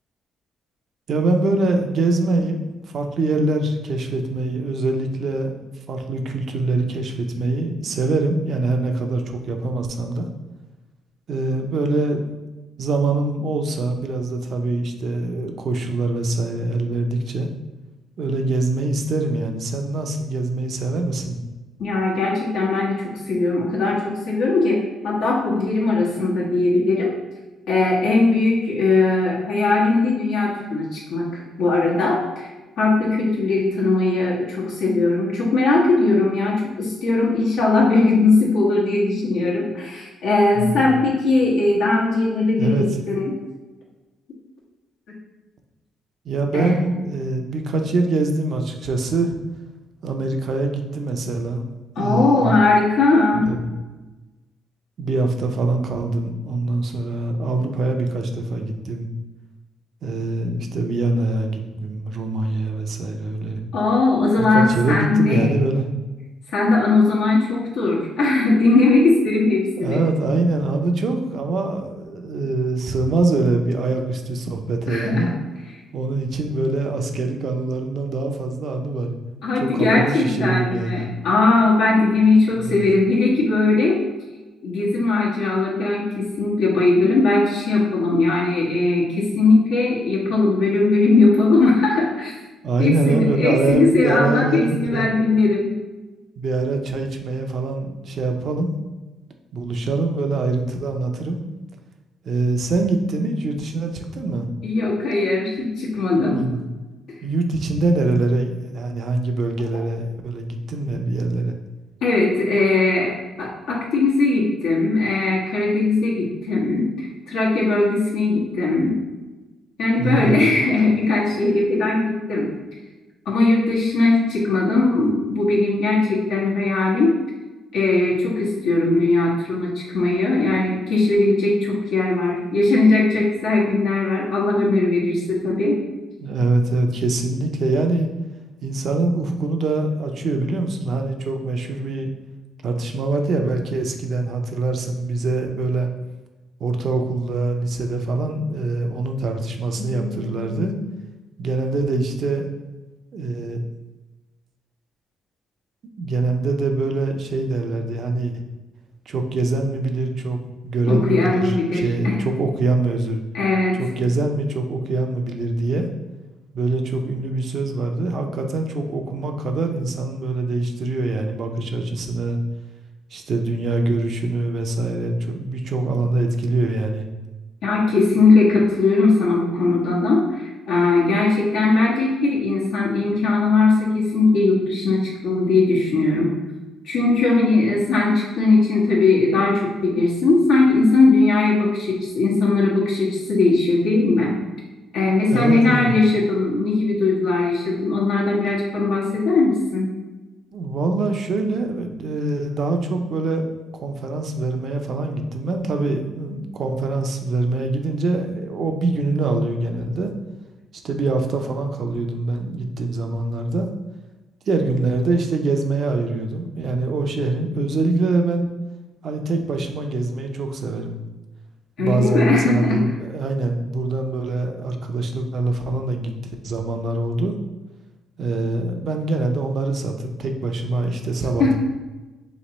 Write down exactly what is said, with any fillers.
Ya ben böyle gezmeyi, farklı yerler keşfetmeyi, özellikle farklı kültürleri keşfetmeyi severim. Yani her ne kadar çok yapamasam da. Ee, böyle zamanım olsa biraz da tabii işte koşullar vesaire el verdikçe öyle gezmeyi isterim yani. Sen nasıl gezmeyi sever misin? Yani gerçekten ben de çok seviyorum. O kadar çok seviyorum ki hatta hobilerim arasında diyebilirim. Ee, en büyük e, hayalim de dünya turuna çıkmak bu arada. Farklı kültürleri tanımayı çok seviyorum. Çok merak ediyorum ya, çok istiyorum. İnşallah bir gün nasip olur diye düşünüyorum. Ee, sen Hmm. peki e, daha önce nerelere Evet. gittin? Ya Ee, ben e, birkaç yer gezdim açıkçası. Amerika'ya gittim mesela. Oo, Ee, harika. böyle bir hafta falan kaldım. Ondan sonra Avrupa'ya birkaç defa gittim. Ee, işte Viyana'ya gittim, Romanya'ya vesaire öyle. Oo, o zaman Birkaç yere gittim sende yani böyle. sende an o zaman çoktur. Dinlemek isterim hepsini. Evet aynen adı çok ama e, sığmaz öyle bir ayaküstü sohbete yani. Onun için böyle askerlik anılarından daha fazla anı var. Hadi, Çok kafanı gerçekten şişiririm mi? yani. Aa, ben dinlemeyi çok Evet. severim. Hele ki böyle gezi maceralarına kesinlikle bayılırım. Bence şey yapalım yani, e, kesinlikle yapalım. Bölüm bölüm yapalım. Aynen Hepsini, öyle bir hepsini araya sen bir araya anlat, hepsini gelince ben dinlerim. bir ara çay içmeye falan şey yapalım. Buluşalım böyle ayrıntılı anlatırım. Ee, sen gittin mi? Hiç yurt dışına çıktın mı? Yok, hayır, hiç çıkmadım. Y- Yurt içinde nerelere yani hangi bölgelere öyle gittin mi bir yerlere? Evet, e, A- Akdeniz'e gittim, e, Karadeniz'e gittim, Trakya bölgesine gittim. Yani böyle Hmm. birkaç şehre falan gittim. Ama yurt dışına hiç çıkmadım. Bu benim gerçekten hayalim. Ee, çok istiyorum dünya turuna çıkmayı. Yani keşfedilecek çok yer var. Yaşanacak çok güzel günler var. Allah ömür verirse tabii. Evet evet kesinlikle yani insanın ufkunu da açıyor biliyor musun? Hani çok meşhur bir tartışma vardı ya belki eskiden hatırlarsın bize böyle ortaokulda, lisede falan e, onun tartışmasını yaptırırlardı. Genelde de işte e, genelde de böyle şey derlerdi hani çok gezen mi bilir, çok gören mi Okuyan mı bilir, bilir? şey çok okuyan mı özür, Evet, çok gezen mi çok okuyan mı bilir diye böyle çok ünlü bir söz vardı. Hakikaten çok okumak kadar insanın böyle değiştiriyor yani bakış açısını, işte dünya görüşünü vesaire çok birçok alanda etkiliyor yani. ya kesinlikle katılıyorum sana bu konuda da. Ee, gerçekten bence her insan imkanı varsa kesinlikle yurt dışına çıkmalı diye düşünüyorum. Çünkü hani e, sen çıktığın için tabii daha çok bilirsin. Sanki insanın dünyaya bakış açısı, insanlara bakış açısı değişiyor, değil mi? Ee, mesela Evet neler evet. yaşadın, ne gibi duygular yaşadın? Onlardan birazcık bana bahseder misin? Valla şöyle e, daha çok böyle konferans vermeye falan gittim ben. Tabii e, konferans vermeye gidince e, o bir gününü alıyor genelde. İşte bir hafta falan kalıyordum ben gittiğim zamanlarda. Diğer günlerde işte gezmeye ayırıyordum. Yani o şehrin özellikle de ben hani tek başıma gezmeyi çok severim. Öyle Bazen mi? mesela bur aynen buradan böyle arkadaşlarla falan da gittiğim zamanlar oldu. Ee, ben genelde onları satıp tek başıma işte sabah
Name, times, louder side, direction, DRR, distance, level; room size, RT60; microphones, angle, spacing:
voice 1, 1.1-5.6 5.9-10.3 11.3-12.3 12.8-17.5 18.2-21.4 40.5-40.9 42.6-42.8 46.3-49.3 50.0-51.7 52.0-52.6 53.4-53.7 55.0-59.1 60.0-63.6 64.4-65.9 69.8-75.3 75.9-79.2 79.5-81.1 82.6-82.9 83.5-83.6 92.6-95.1 96.4-98.7 99.5-101.5 102.3-104.5 106.3-106.7 107.2-111.5 120.0-120.5 136.2-138.1 138.6-142.1 142.6-145.9 146.6-150.7 151.4-152.5 153.1-153.6 156.0-158.4 159.1-160.4 160.6-163.2 163.8-165.9 166.5-172.4 173.1-177.0 195.3-195.9 200.5-203.4 203.8-210.1 210.8-213.7 214.5-218.5 219.0-221.0 221.8-227.4 228.2-231.6, right 2 dB, 60° right, 4 dB, 0.5 m, -24 dB
voice 2, 21.8-27.1 27.7-32.5 32.8-43.3 46.5-46.7 52.0-53.5 63.7-65.5 66.5-70.0 74.9-75.3 79.4-84.0 84.6-92.3 92.8-95.7 104.6-106.4 112.0-113.1 113.4-119.0 119.8-122.5 123.3-127.1 127.7-135.8 149.8-150.8 160.9-162.2 163.3-163.8 177.6-186.4 186.9-194.3 194.9-199.9 221.8-222.8 231.4-231.6, left 3 dB, 80° left, -4 dB, 1.2 m, -19 dB
3.1 x 2.9 x 4.1 m, 1.2 s
cardioid pair, 90°, 0 cm